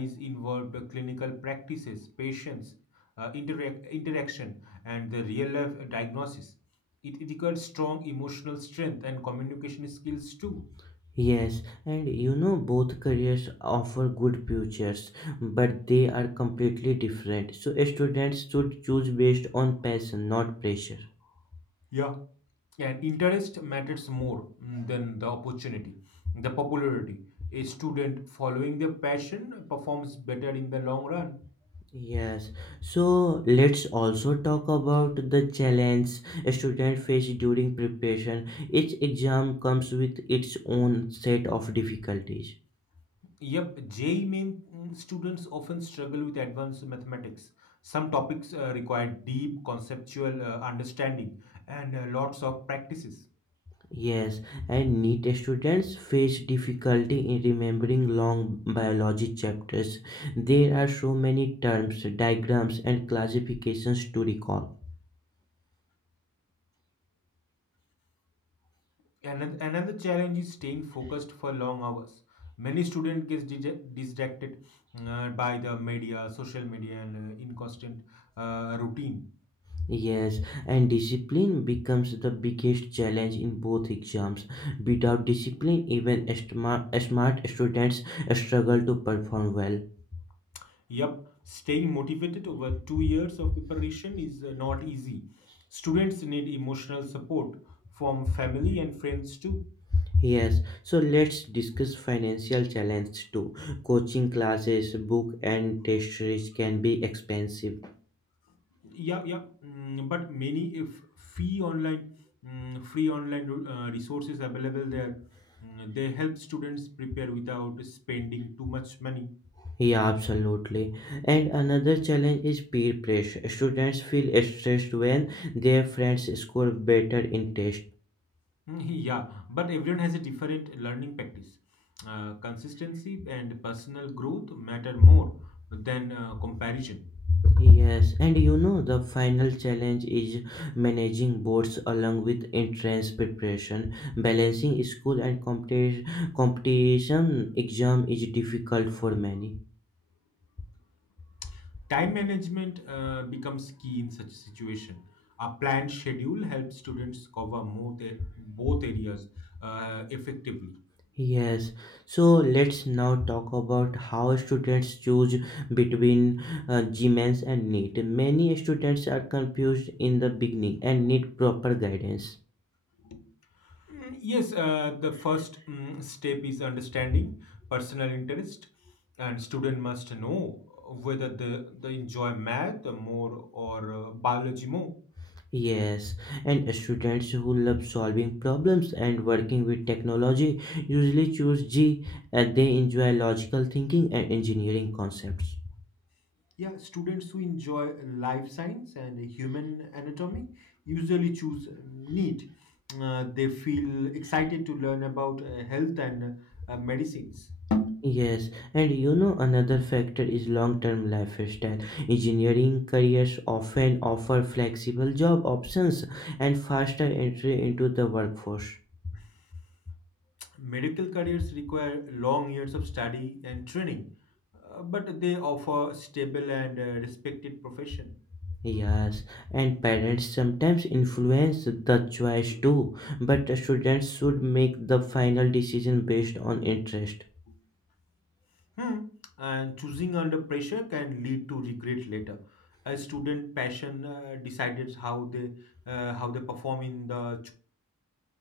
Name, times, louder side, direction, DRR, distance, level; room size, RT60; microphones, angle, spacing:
voice 1, 0.0-2.7 3.2-6.5 7.0-10.6 21.9-22.2 22.8-26.0 26.3-27.2 27.5-31.4 43.4-47.5 47.8-51.3 51.7-53.2 69.2-72.1 72.6-74.6 74.9-79.2 90.9-91.2 91.5-95.3 95.7-97.6 98.0-99.6 108.8-111.0 111.3-112.1 112.4-115.2 115.6-119.3 128.7-131.4 132.0-135.3 135.7-137.0 151.5-151.6 151.9-155.0 155.4-159.2 159.6-160.7 171.1-171.2 173.0-173.2 173.9-178.6 179.2-184.9 196.6-202.4 202.9-206.4 206.7-208.0 208.4-208.5 213.7-213.8 220.5-224.0 224.6-228.1 232.5-232.6 235.1-235.2 237.5-237.6 238.8-239.1 239.4-242.4 242.9-245.6 245.9-247.5, left 4 dB, 90° left, 8 dB, 0.5 m, -32 dB
voice 2, 11.2-21.0 31.9-42.5 53.9-64.6 79.9-89.8 100.1-107.9 119.8-127.8 135.0-135.2 137.3-149.5 161.2-172.4 185.5-195.5 208.0-218.8 228.6-237.1, left 1 dB, 10° left, 6 dB, 0.3 m, -26 dB
3.7 x 2.0 x 3.5 m, 0.41 s
wide cardioid pair, 40°, 35 cm